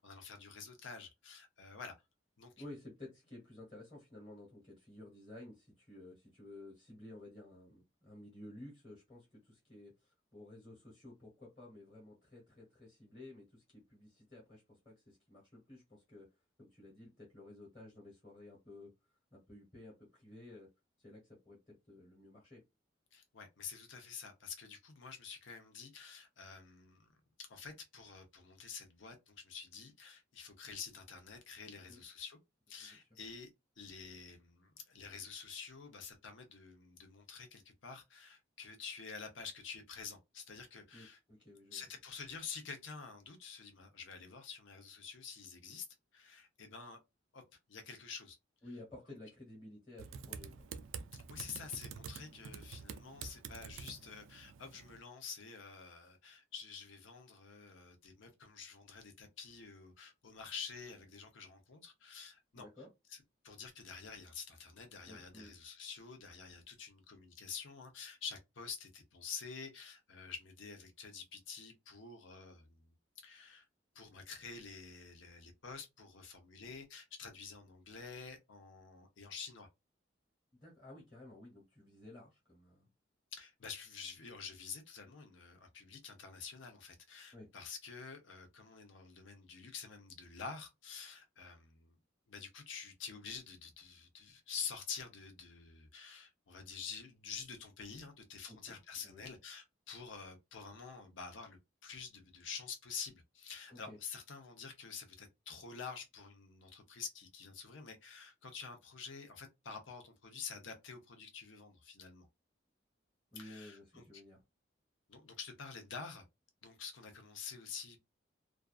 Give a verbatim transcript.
en allant faire du réseautage, heu, voilà, donc Oui, c'est peut-être ce qui est le plus intéressant finalement dans ton cas de figure design. Si tu, heu, si tu veux cibler, on va dire, un un milieu luxe, heu, je pense que tout ce qui est bon, réseaux sociaux, pourquoi pas, mais vraiment très, très, très ciblé. Mais tout ce qui est publicité, après, je pense pas que c'est ce qui marche le plus. Je pense que, comme tu l'as dit, peut-être le réseautage dans les soirées un peu un peu huppées, un peu privées, heu, c'est là que ça pourrait peut-être, heu, le mieux marcher. Ouais, mais c'est tout à fait ça. Parce que du coup, moi, je me suis quand même dit, hem, en fait, pour, heu, pour monter cette boîte, donc je me suis dit: «Il faut créer le site internet, créer les réseaux Mmh. sociaux» Mmh, bien sûr. et les, mmh, les réseaux sociaux, bah, ça te permet de, mmh, de montrer quelque part que tu es à la page, que tu es présent. C'est-à-dire que Oui, OK, oui, je vois. c'était pour se dire si quelqu'un a un doute, se dit: «Ben, je vais aller voir sur mes réseaux sociaux s'ils existent» et ben, hop, il y a quelque chose. Oui, apporter de la Donc crédibilité à ton projet, quoi. Oui, c'est ça, c'est montrer que finalement, c'est pas juste, heu, hop, je me lance et heu, je je vais vendre, heu, des meubles comme je vendrais des tapis, heu, au marché avec des gens que je rencontre. Non, D'accord. c'est pour dire que derrière, il y a un site internet, derrière, il y Mmh a des mh. réseaux sociaux, derrière, il y a toute une communication, hein. Chaque post était pensé, heu, je m'aidais avec ChatGPT pour, hem, pour, bah, créer les les les posts, pour reformuler. Je traduisais en anglais, en et en chinois. D'acc ah oui, carrément, oui, donc tu visais large comme, heu Bah, je je vi je visais totalement une, heu, un public international, en fait. oui. Parce que, heu, comme on est dans le domaine du luxe et même de l'art, hem, bah, du coup, tu tu es obligé de de de de sortir de de on va dire ju juste de ton pays, hein, de tes Mmh mh. frontières Bah, oui. personnelles pour, heu, pour vraiment, bah, avoir le plus de de chances possible. Alors OK. certains vont dire que ça peut être trop large pour une entreprise qui qui vient de s'ouvrir, mais quand tu as un projet en fait, par rapport à ton produit, c'est adapté au produit que tu veux vendre, finalement. Oui, oui, oui, je vois ce que tu veux Donc dire. donc donc je te parlais d'art, donc ce qu'on a commencé aussi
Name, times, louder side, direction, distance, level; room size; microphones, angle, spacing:
voice 1, 0.0-1.9 2.4-2.5 23.1-27.1 27.4-32.4 32.7-33.5 33.8-41.2 41.7-45.9 46.1-47.0 47.3-47.4 47.7-48.4 51.1-62.7 63.1-63.2 63.4-72.9 73.2-73.7 73.9-79.7 83.3-92.0 92.3-112.3 113.4-114.2 115.1-116.3 116.6-118.0, left 6 dB, 80° left, 0.7 m, -48 dB
voice 2, 2.6-16.3 16.6-18.9 19.3-20.7 21.0-22.6 31.9-32.0 32.9-33.0 40.9-41.9 48.6-50.7 62.5-62.9 65.1-65.5 80.6-82.9 87.3-87.5 98.5-98.6 99.0-99.3 103.7-104.0 113.3-114.4, left 1 dB, 30° left, 1.1 m, -54 dB
Typing, 50.0-55.0, right 6 dB, 85° right, 0.3 m, -48 dB
2.5 x 2.3 x 2.3 m
head